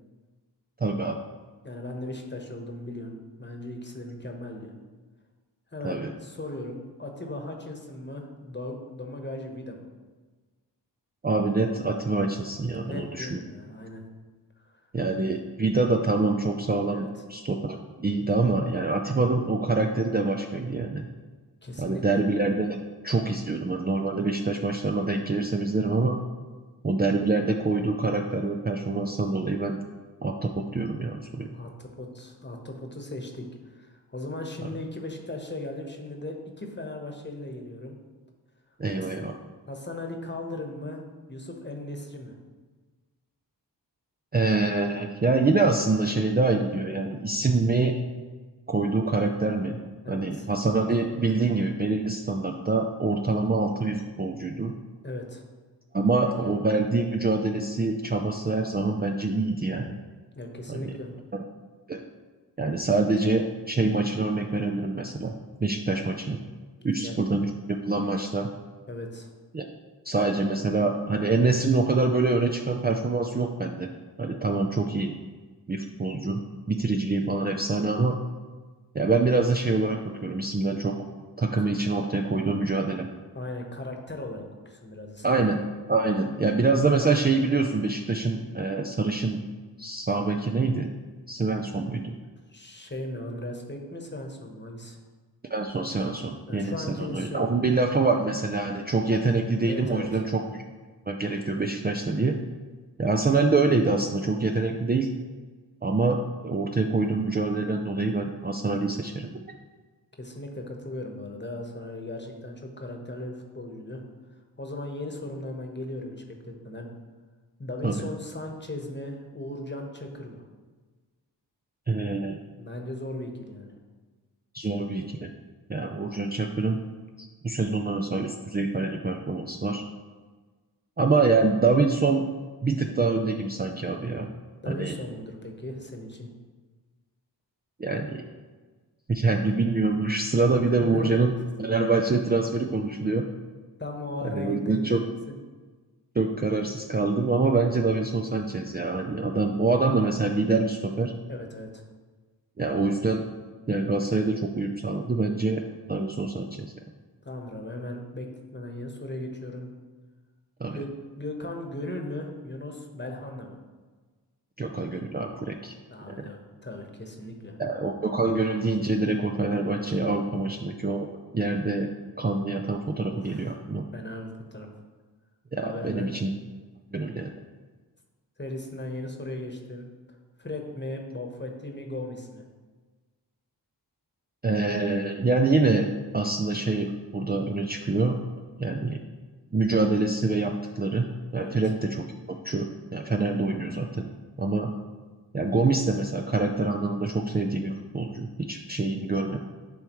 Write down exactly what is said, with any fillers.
Tabii abi. Yani ben de Beşiktaşlı olduğumu biliyorsun. Bence ikisi de mükemmeldi. Hemen Tabii. soruyorum. Atiba Hutchinson mı? Do Domagoj Vida mı? Abi net Atiba açılsın ya, ben o Net değil mi düşünüyorum. ya? Aynen. Yani Vida da tamam, çok sağlam Evet. stoper, iyiydi ama yani Atiba'nın o karakteri de başkaydı yani. Hani Kesinlikle. derbilerde çok izliyordum. Hani normalde Beşiktaş maçlarına denk gelirsem izlerim ama o derbilerde koyduğu karakter ve performanstan dolayı ben Ahtapot diyorum ya bu soruyu. Ahtapot. Ahtapot'u seçtik. O zaman şimdi Tabii. iki Beşiktaşlı'ya geldim. Şimdi de iki Fenerbahçeli'yle geliyorum. Eyvah Has eyvah. Hasan Ali Kaldırım mı? Yusuf En-Nesyri mi? Ee, ya yine aslında şey daha gidiyor yani, isim mi koyduğu karakter mi? Hani Evet. Hasan Ali bildiğin gibi belirli standartta ortalama altı bir futbolcuydu. Evet. Ama o Katılıyorum. verdiği mücadelesi, çabası her zaman bence iyiydi yani. Ya Hani kesinlikle. yani sadece şey maçına örnek verebilirim mesela. Beşiktaş maçına. Ya üç sıfırdan üç yapılan maçta. evet. Ya, sadece mesela hani En-Nesyri'nin o kadar böyle öne çıkan performansı yok bende. Hani tamam, çok iyi bir futbolcu. Bitiriciliği falan efsane ama ya ben biraz da şey olarak bakıyorum. İsimden çok takımı için ortaya koyduğu mücadele. Aynen karakter olarak bakıyorsun biraz da sen. Aynen. Aynen. Ya biraz da mesela şeyi biliyorsun, Beşiktaş'ın e, sarışın sağ beki neydi? Svensson muydu? Şey mi? Andreas Beck mi? Svensson mu? Hangisi? Svensson, Svensson. Ha, şu Yeni sezon ankini öyle. Onun bir söylüyorum. lafı var mesela, hani çok yetenekli değilim, Evet o yüzden evet. çok mücadele gerekiyor Beşiktaş'ta diye. Ya Hasan Ali de öyleydi aslında. Çok yetenekli değil ama ortaya koyduğum mücadeleden dolayı ben Hasan Ali'yi seçerim. Kesinlikle katılıyorum bu arada. Hasan Ali gerçekten çok karakterli bir futbolcuydu. O zaman yeni sorumla hemen geliyorum hiç bekletmeden. Tabii. Davinson Sanchez mi? Uğurcan Çakır mı? Ee, Bence zor bir ikili yani. zor bir ikili. Yani Uğurcan Çakır'ın bu sezonda mesela üst düzey kaleci performansı var. Ama yani Davinson bir tık daha önde gibi sanki abi ya. Hani Davinson mudur peki senin için? yani yani bilmiyorum. Bu şu sırada bir de Uğurcan'ın Fenerbahçe transferi konuşuluyor. Tam o Hani o araya yüzden denk çok gelmesin. çok kararsız kaldım ama bence Davinson Sanchez ya. Hani adam, o adam da mesela lider bir stoper. Evet evet. Ya o yüzden yani Galatasaray'a da çok uyum sağladı. Bence Davinson Sanchez ya. Tamamdır abi hemen bekletmeden yeni soruya geçiyorum. Tabii. Gö Gökhan Gönül mü? Yunus Belhanda mı? Gökhan Gönül abi direkt. Abi de tabii kesinlikle. Yani o Gökhan Gönül deyince direkt o Fenerbahçe Avrupa maçındaki o yerde kanlı yatan fotoğrafı geliyor Of aklıma. fena bir fotoğraf. Ya Abi benim hemen için Gönül yani. serisinden yeni soruya geçtim. Fred mi? Bonfati mi? Gomis mi? Ee, yani yine aslında şey burada öne çıkıyor. Yani mücadelesi ve yaptıkları. Yani Evet. Fred de çok iyi topçu. Yani Fener'de oynuyor zaten. Ama ya Gomis de mesela karakter anlamında çok sevdiğim bir futbolcu. Hiçbir şeyini görmedim.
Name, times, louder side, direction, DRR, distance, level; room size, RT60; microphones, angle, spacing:
voice 1, 0.8-1.2 5.8-6.1 11.2-13.4 14.9-21.1 21.8-22.8 23.0-26.2 26.8-29.8 30.2-31.5 38.8-39.3 44.3-47.9 48.7-49.8 50.1-54.8 55.9-59.9 60.7-60.9 61.9-62.0 62.6-65.3 65.6-66.4 66.8-67.5 67.8-68.5 69.5-69.7 70.0-73.9 74.2-75.1 75.7-76.4 76.7-78.2 78.9-81.0 81.4-83.1 85.2-85.6 85.9-89.4 89.8-90.9 91.3-92.2 95.5-100.6 101.1-102.4 103.0-105.1 105.8-109.4 117.8-118.1 121.9-122.4 124.5-125.3 125.7-126.8 127.2-129.8 131.0-132.3 132.6-134.3 134.7-134.9 137.8-138.2 139.1-143.3 144.2-145.0 146.2-151.1 152.6-153.2 153.7-155.6 155.9-156.7 160.6-160.8 164.6-165.7 166.1-166.2 167.6-171.1 171.3-171.9 172.2-173.9 175.5-176.3 176.9-177.3 184.4-185.9 186.1-188.2 188.6-189.0 189.5-194.1 194.4-194.7 195.3-199.4, right 3 dB, 25° right, 2 dB, 0.5 m, -25 dB
voice 2, 1.6-4.7 5.7-9.9 12.7-14.0 14.6-14.8 16.9-17.1 21.6-22.2 31.5-37.9 38.9-39.1 39.7-41.0 41.3-42.4 50.0-50.5 55.0-55.4 60.3-61.1 66.8-67.2 68.9-69.3 81.6-81.7 83.3-85.3 92.5-95.0 96.5-97.9 99.7-100.2 110.2-114.0 114.6-116.9 117.6-120.5 122.6-123.7 134.6-136.3 140.8-141.1 143.8-145.1 151.3-151.7 157.2-159.7 160.7-160.9 161.2-163.6 165.9-167.6 170.0-170.1 173.1-173.6 173.9-174.7 175.6-176.1 178.4-179.9 180.4-182.4 191.4-191.6, left 1 dB, 25° left, 3 dB, 1.2 m, -37 dB
10.0 x 3.5 x 3.1 m, 1.3 s
cardioid pair, 45°, 43 cm